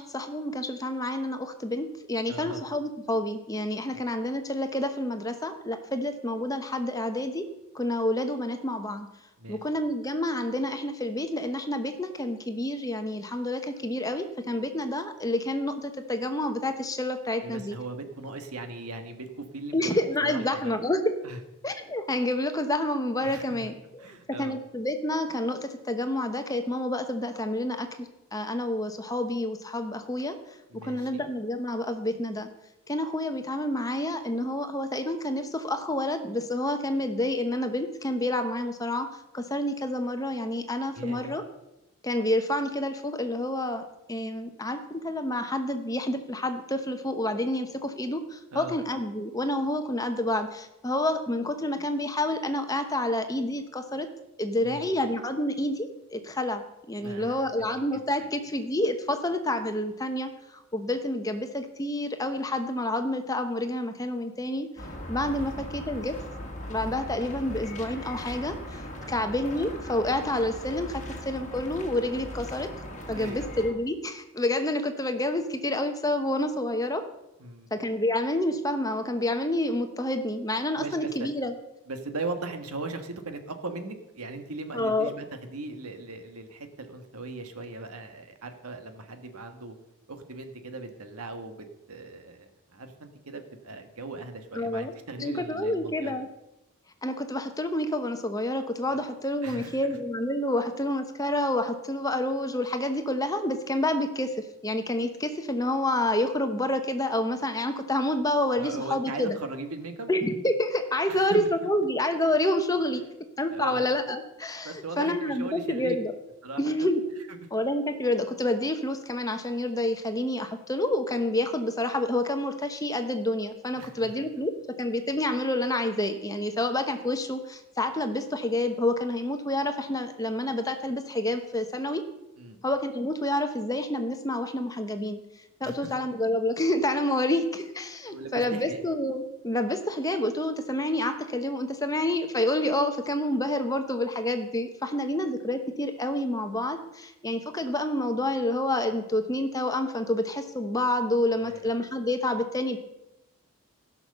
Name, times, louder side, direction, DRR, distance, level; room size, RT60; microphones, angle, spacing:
voice 1, 0.0-7.5 7.7-9.1 9.5-17.8 19.7-21.0 21.6-24.1 24.4-30.4 30.8-32.5 32.9-39.1 39.3-41.4 42.0-43.8 44.1-54.1 54.4-64.7 65.1-66.1 66.7-68.8 69.1-72.7 73.1-77.0 77.7-81.5 84.7-85.1 94.5-94.9 95.2-96.3 97.0-109.4 110.1-113.0 113.4-116.1 116.6-117.0 117.5-124.5 124.8-132.0 132.6-135.2 135.6-152.8, left 1 dB, 15° left, 7 dB, 0.8 m, -28 dB
voice 2, 2.3-2.6 3.9-4.0 9.4-9.6 17.4-19.8 20.2-20.8 21.2-21.4 23.2-23.7 24.0-24.6 30.7-31.2 40.9-41.4 48.5-48.8 54.6-54.9 57.0-57.5 65.3-65.5 69.0-69.2 73.1-73.5 77.4-77.7 80.7-81.3 81.9-85.2 85.5-89.8 90.1-96.1 99.4-100.0 108.5-110.1 111.1-111.5 113.5-113.9 114.6-115.9 116.4-116.9 117.3-117.4 123.8-124.1 132.4-132.6 135.6-135.9 138.1-138.8 151.4-151.6, right 3 dB, 85° right, 7 dB, 1.5 m, -38 dB
sound 1, 64.8-73.7, left 1 dB, 35° left, 1.5 m, -39 dB
16.0 x 6.1 x 6.6 m, 0.93 s
head